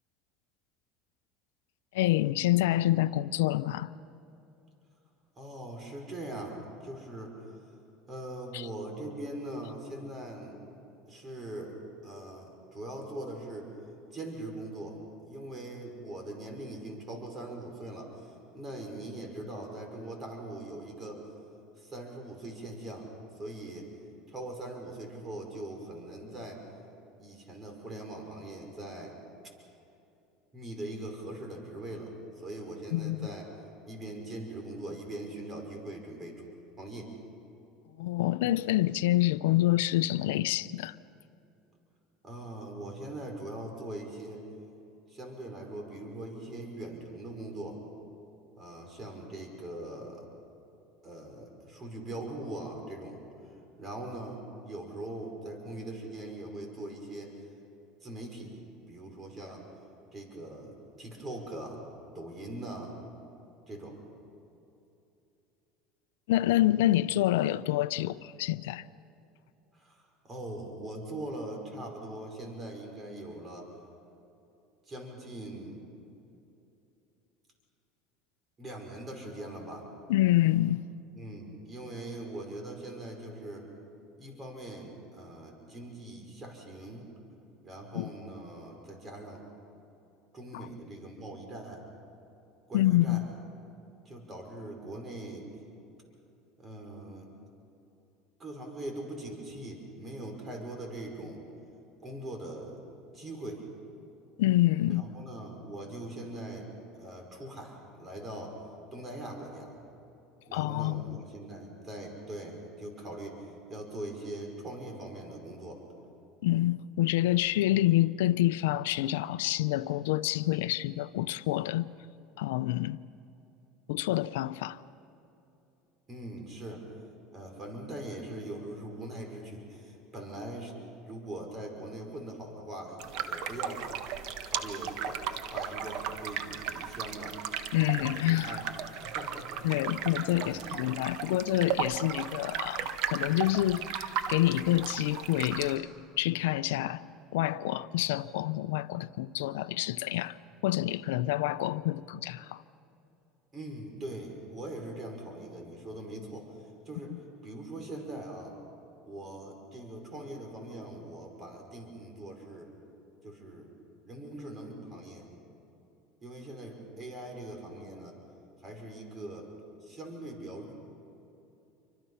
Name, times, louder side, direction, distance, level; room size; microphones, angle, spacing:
voice 1, 1.9-3.9 8.5-8.7 32.9-33.3 38.0-41.0 66.3-68.9 80.1-80.8 87.9-88.1 90.5-90.7 92.7-93.3 104.4-105.0 110.5-111.2 116.4-121.9 122.4-123.0 123.9-124.8 137.7-138.6 139.6-145.9 146.2-147.0 147.3-150.4 150.6-152.6 157.1-157.2, left 15 dB, 90° left, 0.5 m, -27 dB
voice 2, 5.4-7.5 8.1-10.6 11.1-11.7 12.0-13.7 14.1-21.2 21.8-23.1 23.3-23.9 24.3-26.6 27.2-29.2 30.5-33.5 33.9-36.4 36.8-37.1 42.2-44.4 45.1-47.8 48.6-50.3 51.0-53.2 53.8-57.3 58.0-59.7 60.1-61.8 62.1-63.0 63.7-64.0 69.7-73.7 74.9-75.8 78.6-79.9 81.2-83.7 84.2-87.1 87.6-89.4 90.3-91.9 92.7-93.2 94.1-95.5 96.6-97.3 98.4-101.4 102.0-102.8 103.1-103.7 104.9-106.7 107.0-108.6 108.9-109.8 110.5-113.4 113.7-115.8 126.1-126.9 127.3-130.7 131.1-137.4 138.0-138.8 139.0-139.8 140.4-140.7 153.5-156.5 156.9-157.1 157.4-158.6 159.1-162.7 163.2-163.7 164.0-165.3 166.2-168.2 168.6-169.5 169.8-170.7, right 1 dB, 25° right, 5.7 m, -41 dB
sound 1, 133.0-145.7, right 8 dB, 65° right, 1.5 m, -36 dB
28.5 x 25.0 x 5.7 m
supercardioid pair, 115°, 0 cm